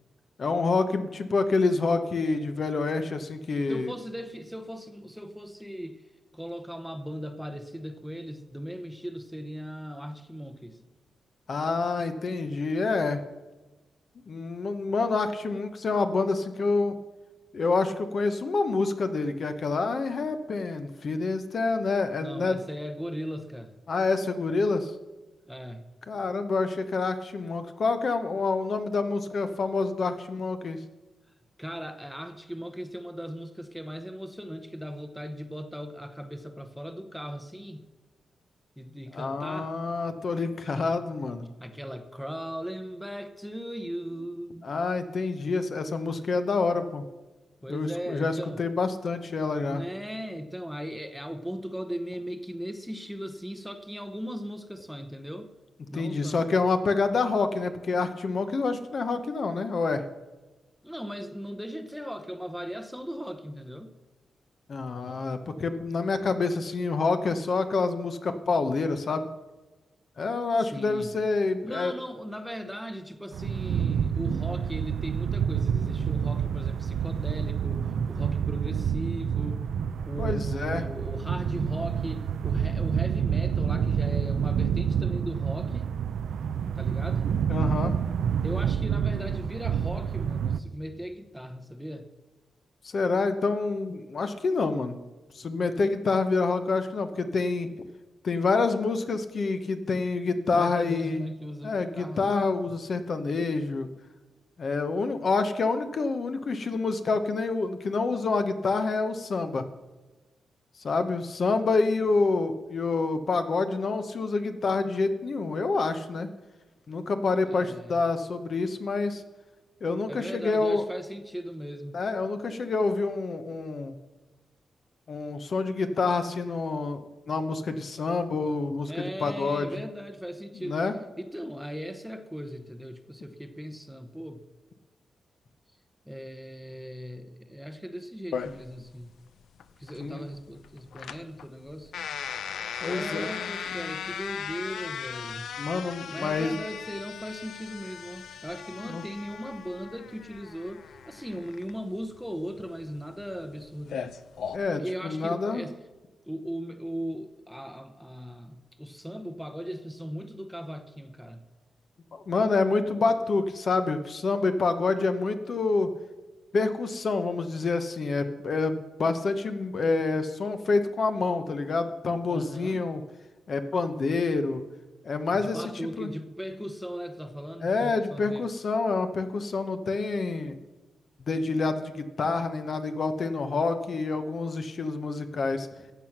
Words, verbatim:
É um rock, tipo aqueles rock de Velho Oeste, assim Se eu que. fosse, defi- se eu fosse, se eu fosse colocar uma banda parecida com eles, do mesmo estilo, seria o Arctic Monkeys. Ah, entendi. É. M- Mano, Arctic Monkeys é uma banda assim que eu. Eu acho que eu conheço uma música dele, que é aquela I happen, feel this, né? É, Não, essa né? aí é Gorillaz, cara. Ah, essa é Gorillaz? É. Caramba, eu achei que era Arctic Monkeys. Qual que é o, o nome da música famosa do Arctic Monkeys? Cara, a Arctic Monkeys tem uma das músicas que é mais emocionante, que dá vontade de botar o- a cabeça pra fora do carro, assim, e, e cantar. Ah, tô ligado, mano. Aquela Crawling Back to You. Ah, entendi. Essa, essa música é da hora, pô. Eu Pois escu- é, já escutei então. bastante ela já. Né, então, aí é, é- o Portugal The Man é meio que nesse estilo assim, só que em algumas músicas só, entendeu? Não Entendi. Só que é são. uma pegada rock, né? Porque Arctic Monkeys eu acho que não é rock não, né? Ou é? Não, mas não deixa de ser rock, é uma variação do rock, entendeu? Ah, porque na minha cabeça, assim, rock é só aquelas músicas pauleiras, sabe? É, eu acho que deve Sim. ser. Não, É... não, na verdade, tipo assim, o rock ele tem muita coisa. Existe o rock, por exemplo, psicodélico, o rock progressivo, Pois é. o, o hard rock, o, he- o heavy metal lá, que já é uma vertente também do rock, tá ligado? Aham. Eu acho que na verdade vira rock, mano, se meter a guitarra, sabia? Será? Então, acho que não, mano. Submeter guitarra via rock, eu acho que não, porque tem, tem várias músicas que, que tem guitarra Sertanejo, né, e. que usam É, guitarra, né? guitarra usa sertanejo. É, o uni- eu acho que é o único, o único estilo musical que, nem, u- que não usam a guitarra é o samba. Sabe? O samba e o, e o pagode não se usa guitarra de jeito nenhum, eu acho, né? Nunca parei para É, estudar sobre isso, mas eu é nunca cheguei verdade, eu acho que ao, faz sentido mesmo. né, eu nunca cheguei a ouvir um, um, um som de guitarra assim no, numa música de samba ou música de É, é pagode, verdade, faz sentido. né? Então, aí essa é a coisa, entendeu? Tipo assim, eu fiquei pensando, pô, é, é, acho que é desse jeito Vai. mesmo, assim. Porque eu tava Sim. respo- respondendo o teu negócio. Pois é. Caraca, cara, que doideira, velho. Mano, Mas é mas verdade, isso aí não faz sentido mesmo, ó. Eu acho que não tem nenhuma banda que utilizou, assim, um- nenhuma música ou outra, mas nada absurdo. That's all. é, E eu tipo, acho que nada. é, o, o, o, a, a- a- o samba, o pagode, eles precisam muito do cavaquinho, cara. Mano, é muito batuque, sabe? Samba e pagode é muito percussão, vamos dizer assim. É, é bastante é, som feito com a mão, tá ligado? Aham. Tamborzinho, é pandeiro. É mais De esse batuque, tipo. de percussão, né? Tu tá falando? De É, de percussão mesmo. percussão, é uma percussão, não tem dedilhado de guitarra nem nada igual tem no rock e alguns estilos musicais.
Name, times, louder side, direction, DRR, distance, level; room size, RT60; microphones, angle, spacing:
voice 1, 0.4-3.9 11.5-13.2 14.3-16.9 17.5-22.6 23.9-24.9 26.1-30.8 39.1-41.5 44.6-47.0 47.7-49.8 55.9-60.1 64.7-69.3 70.2-71.9 80.2-80.8 87.5-88.0 92.8-95.0 95.3-97.7 98.2-101.2 101.6-103.9 104.6-109.7 110.8-116.3 116.9-119.2 119.8-120.8 121.9-123.9 125.1-129.8 130.5-131.0 140.0-140.2 142.8-143.2 145.6-146.5 148.9-149.0 154.5-155.6 162.1-165.9 166.5-173.0 173.5-174.6 175.0-176.1 177.6-180.6 181.3-185.9, left 3 dB, 45° left, 9 dB, 0.9 m, -27 dB
voice 2, 3.7-6.0 6.3-10.8 22.2-23.7 25.5-25.8 31.6-37.9 38.8-39.7 41.6-44.7 47.6-48.6 49.6-55.5 55.9-56.6 60.8-63.9 70.6-71.1 71.6-79.6 80.1-85.9 86.8-87.3 88.4-92.1 100.6-102.3 117.4-118.1 120.1-122.0 128.9-130.8 131.2-134.4 136.1-139.1 139.8-141.9 142.8-145.4 146.1-154.2 154.8-155.8 156.3-161.4 172.3-172.8 175.3-178.5, equal, ahead, 8 dB, 0.9 m, -38 dB
sound 1, 73.3-90.6, right 8 dB, 90° right, 0.5 m, -28 dB
sound 2, 138.3-154.6, left 7 dB, 85° left, 0.5 m, -38 dB
15.0 x 8.8 x 6.0 m, 1.2 s
wide cardioid pair, 150°, 0 cm